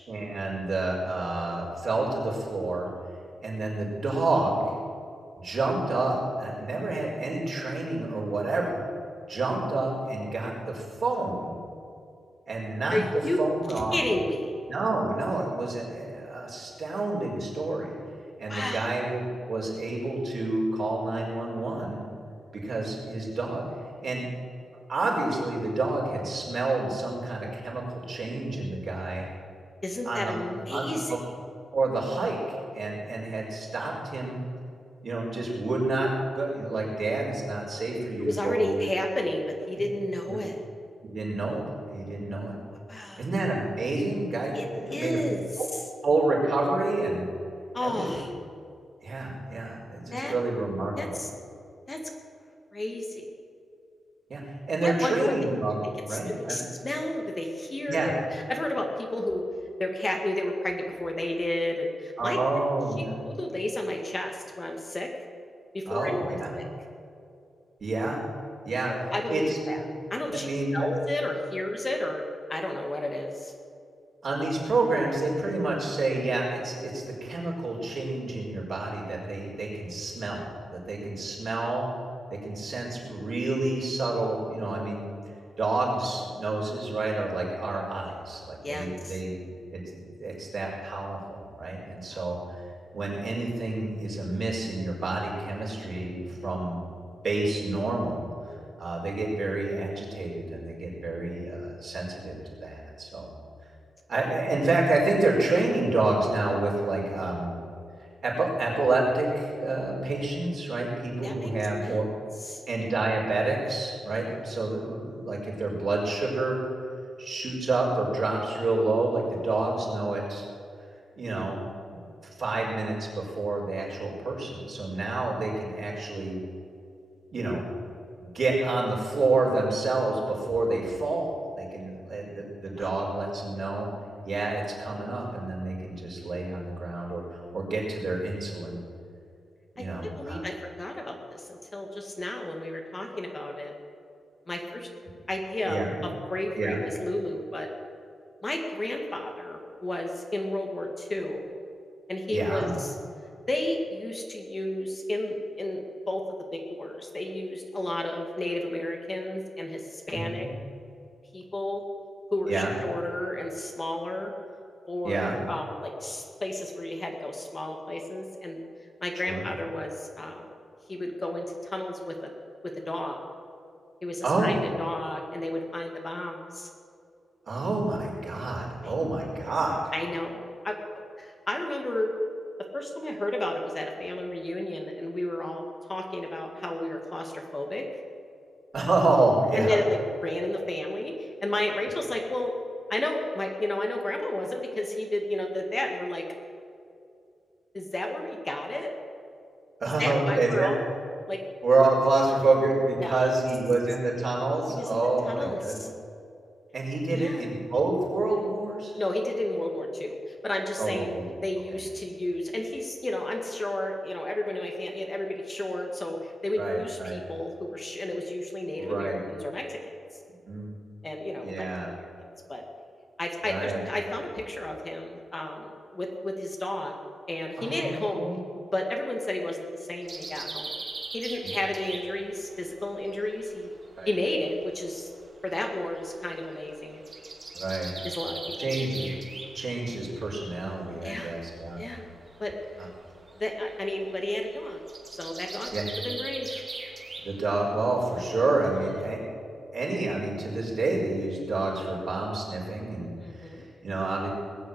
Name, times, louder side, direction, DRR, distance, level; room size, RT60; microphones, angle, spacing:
voice 1, 0.1-2.9 3.4-4.7 5.4-8.8 9.3-11.6 12.5-14.0 14.7-17.9 18.4-22.0 22.5-23.6 24.0-24.3 24.9-29.3 30.0-30.4 30.7-30.9 31.7-34.4 35.0-38.9 39.8-39.9 40.3-40.4 41.0-42.5 43.2-45.2 45.6-45.7 46.0-47.2 47.8-48.1 49.0-51.2 54.3-55.8 56.1-56.6 57.9-58.1 62.2-63.2 65.9-66.6 67.8-68.2 68.6-68.9 69.3-69.6 70.3-70.9 74.2-81.9 82.3-85.1 85.6-89.4 89.7-92.6 92.9-96.8 97.2-98.2 98.8-103.3 104.1-107.5 108.2-112.1 112.7-116.6 117.2-120.4 121.2-121.6 121.9-122.0 122.4-126.4 127.3-127.7 128.2-133.9 134.2-138.8 139.7-140.5 145.6-146.0 146.6-146.8 152.3-152.7 160.1-160.5 162.5-162.7 165.0-165.5 169.3-169.4 174.2-174.5 177.5-179.9 188.7-189.8 199.8-200.7 201.6-205.8 206.7-208.9 210.8-211.2 211.7-211.8 216.6-217.2 218.8-219.2 220.5-220.7 221.4-221.9 223.4-223.8 227.6-228.4 231.4-231.5 234.0-234.1 237.5-237.9 238.6-239.1 239.5-241.8 245.7-245.9 247.2-249.2 249.7-254.3, right 2 dB, 55° right, -3 dB, 5.0 m, -28 dB
voice 2, 12.9-13.4 13.9-14.5 18.5-18.9 29.8-31.3 38.2-40.6 42.7-43.3 44.5-45.4 47.7-48.3 50.1-50.3 51.0-51.3 51.9-52.0 52.7-53.3 54.8-55.4 56.1-58.0 58.3-59.4 59.8-62.4 63.2-65.1 65.7-66.7 68.9-69.4 69.7-69.8 70.1-72.2 72.5-73.5 88.6-89.2 91.9-92.2 111.2-111.5 111.8-112.0 112.4-112.6 132.8-132.9 139.8-143.7 144.5-144.9 145.3-147.7 148.4-151.5 152.1-152.9 153.5-156.2 156.5-160.5 161.3-161.8 162.3-164.3 164.9-168.6 169.0-170.5 170.9-172.3 172.6-173.2 174.0-176.7 178.8-179.0 179.9-180.8 181.2-182.1 182.7-185.6 185.9-187.8 189.5-192.5 192.9-196.2 197.7-198.9 200.0-200.8 201.3-201.4 203.0-203.3 204.7-205.9 207.1-207.5 209.0-211.1 211.4-219.8 221.0-222.1 222.5-222.6 223.2-226.9 227.3-228.2 228.7-229.6 229.9-230.7 231.1-233.7 234.1-235.1 235.4-237.0 238.0-238.4 238.9-239.0 241.0-241.3 241.8-242.1 242.4-242.9 243.4-244.8 245.1-245.7 246.0-246.6 253.2-253.7, left 1 dB, 30° left, 2 dB, 2.1 m, -32 dB
sound 1, 230.1-234.3 234.6-240.9 241.1-249.1, right 3 dB, 40° right, 2.5 m, -40 dB
20.0 x 7.7 x 8.1 m, 2.4 s
cardioid pair, 95°, 0 cm